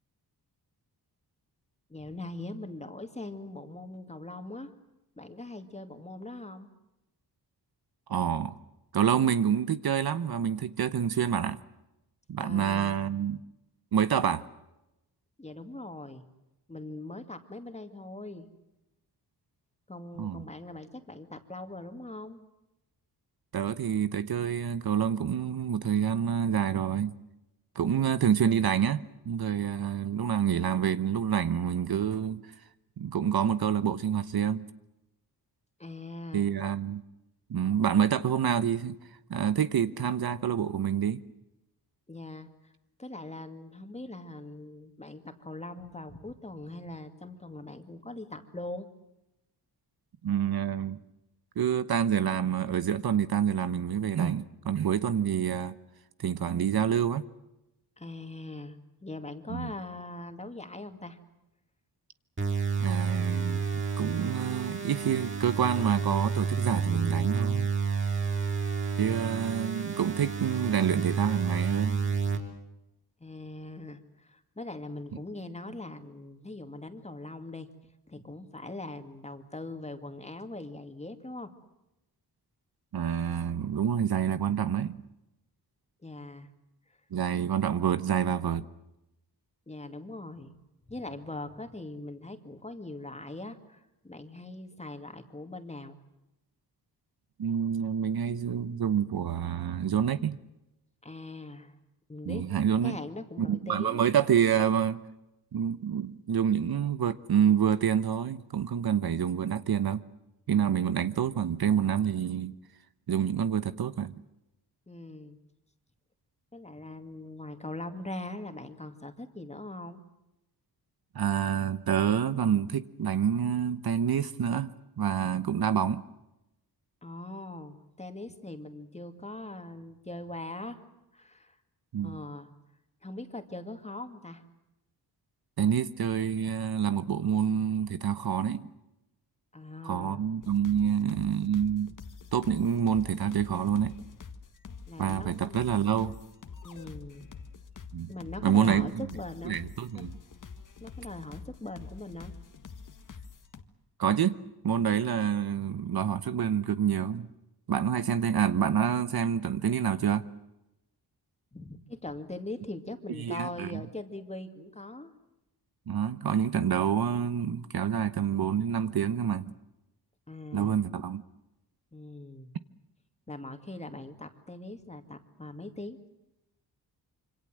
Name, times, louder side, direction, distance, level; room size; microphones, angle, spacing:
voice 1, 1.9-4.7 5.2-6.7 12.4-13.2 15.4-16.3 16.7-18.5 19.9-22.4 35.8-36.5 42.1-42.7 43.0-48.9 58.0-61.2 73.2-77.7 78.1-81.5 86.0-86.5 89.7-90.6 90.9-96.0 101.0-101.7 102.1-102.5 102.8-104.0 114.9-115.4 116.5-120.0 127.0-130.8 131.1-131.6 132.0-132.5 133.0-134.4 139.5-140.3 144.9-145.6 146.6-147.3 148.1-149.5 149.9-150.1 150.8-152.3 161.5-165.1 170.3-170.8 171.9-172.5 173.3-176.0, left 2 dB, 15° left, 2.4 m, -41 dB
voice 2, 8.1-8.6 8.9-11.6 12.3-13.4 13.9-14.4 20.2-20.4 23.5-27.1 27.7-29.0 29.2-32.4 33.0-34.6 36.3-37.0 37.5-38.9 39.3-41.2 50.2-51.0 51.6-55.7 56.2-57.2 59.5-59.7 62.8-67.7 69.0-72.0 82.9-85.0 87.1-88.6 97.4-100.4 102.2-103.0 103.4-105.0 105.5-110.0 110.5-112.5 113.1-114.1 121.1-126.0 131.9-132.2 135.6-138.7 139.8-141.9 142.3-143.9 145.0-146.1 147.9-148.1 148.4-149.1 149.4-150.2 154.0-154.4 154.6-157.3 157.7-160.2 163.2-163.8 165.9-169.5 170.5-171.2, right 8 dB, 65° right, 1.1 m, -27 dB
sound 1, 62.4-72.4, right 5 dB, 30° right, 5.1 m, -30 dB
sound 2, 140.4-153.6, left 5 dB, 50° left, 1.8 m, -47 dB
26.5 x 25.5 x 7.7 m
wide cardioid pair, 115°, 40 cm